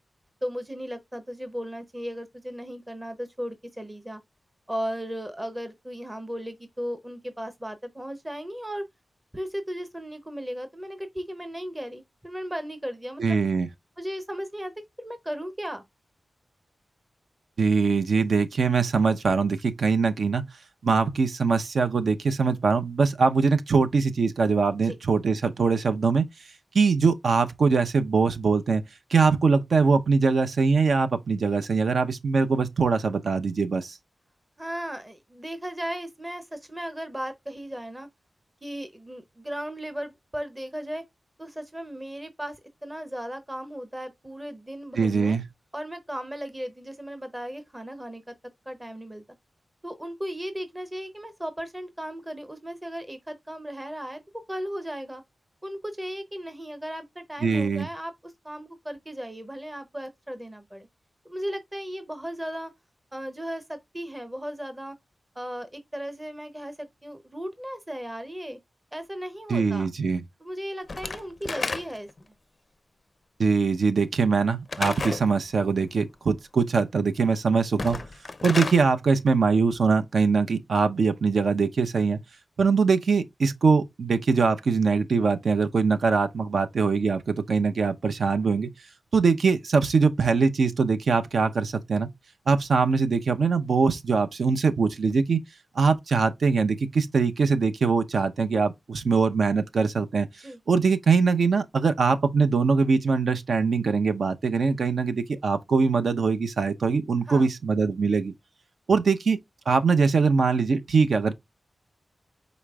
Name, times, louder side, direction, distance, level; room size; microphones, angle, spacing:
voice 1, 0.4-4.2 4.7-8.9 9.3-13.4 14.0-14.7 15.0-15.8 24.8-24.9 34.6-38.1 38.6-41.0 41.4-45.4 45.7-48.3 48.7-49.2 49.8-55.2 55.6-60.9 61.2-62.7 63.1-65.0 65.4-68.6 68.9-69.9 70.4-72.3 100.4-100.6 107.3-107.5, equal, 15° right, 0.7 m, -36 dB
voice 2, 13.2-13.7 17.6-20.5 20.8-26.2 26.7-28.8 29.1-34.0 45.0-45.4 57.4-57.9 69.5-70.2 73.4-78.0 78.4-82.2 82.6-88.7 89.1-92.1 92.5-95.4 95.7-100.3 100.7-108.3 108.9-109.4 109.7-111.3, right 4 dB, 70° right, 0.7 m, -22 dB
Slam / Wood, 70.9-72.2 74.7-75.3 77.7-78.8, left 3 dB, 40° left, 0.4 m, -31 dB
5.1 x 4.1 x 2.3 m
wide cardioid pair, 135°, 0 cm